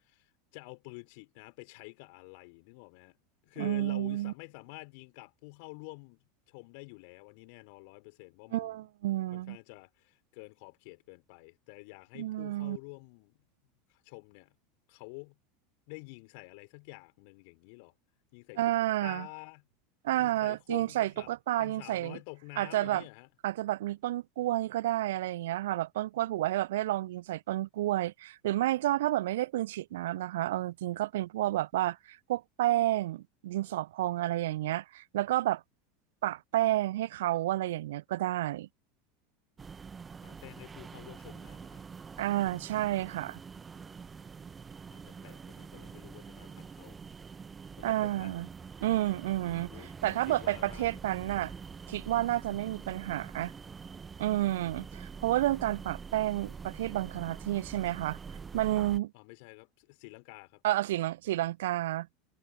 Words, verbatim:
จะเอาปืนฉีดน้ำไปใช้กับอะไรนึกออกไหมฮะคือเราไม่สามารถยิงกับผู้เข้าร่วมชมได้อยู่แล้วอันนี้แน่นอนร้อยเปอร์เซ็นต์เพราะมันค่อนข้างจะเกินขอบเขตเกินไปแต่อยากให้ผู้เข้าร่วมชมเนี่ยเขาได้ยิงใส่อะไรสักอย่างหนึ่งอย่างนี้หรอยิงใส่ตุ๊กตาอ่ายิงใส่ตุ๊กตายิงใส่อาจจะแบบอาจจะแบบมีต้นกล้วยก็ได้อะไรอย่างเงี้ยค่ะแบบต้นกล้วยผูกไว้ให้แบบให้ลองยิงใส่ต้นกล้วยหรือไม่ก็ถ้าแบบไม่ได้ปืนฉีดน้ำนะคะเอาจริงๆก็เป็นพวกแบบว่าพวกแป้งดินสอพองอะไรอย่างเงี้ยแล้วก็แบบปะแป้งให้เขาอะไรอย่างเงี้ยก็ได้อ่าใช่ค่ะอ่าอืมอืมแต่ถ้าเบิดไปประเทศนั้นน่ะคิดว่าน่าจะไม่มีปัญหาอืมเพราะว่าเรื่องการปะแป้งประเทศบังคลาเทศใช่ไหมคะมันอ๋อไม่ใช่ครับศรีลังกาครับเออศรีลังศรีลังกา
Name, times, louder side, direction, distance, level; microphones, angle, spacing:
voice 1, 0.0-3.2 3.4-8.8 9.3-13.5 13.9-14.6 14.9-15.4 15.9-17.9 18.3-19.7 20.2-21.3 21.6-23.3 40.2-41.8 44.9-47.0 47.8-48.3 49.5-50.9 59.1-60.6, left 33 dB, 55° left, 3.9 m, -49 dB
voice 2, 3.6-4.3 8.5-9.6 12.1-12.8 18.6-19.3 20.0-22.2 22.6-23.0 23.4-35.6 36.2-38.7 42.2-43.4 47.8-48.5 48.8-49.7 50.0-51.5 51.9-53.5 54.2-58.2 58.5-59.1 60.6-62.1, right 15 dB, 65° right, 0.9 m, -30 dB
sound 1, 39.6-59.0, right 5 dB, 20° right, 1.2 m, -46 dB
figure-of-eight pair, 80°, 0 cm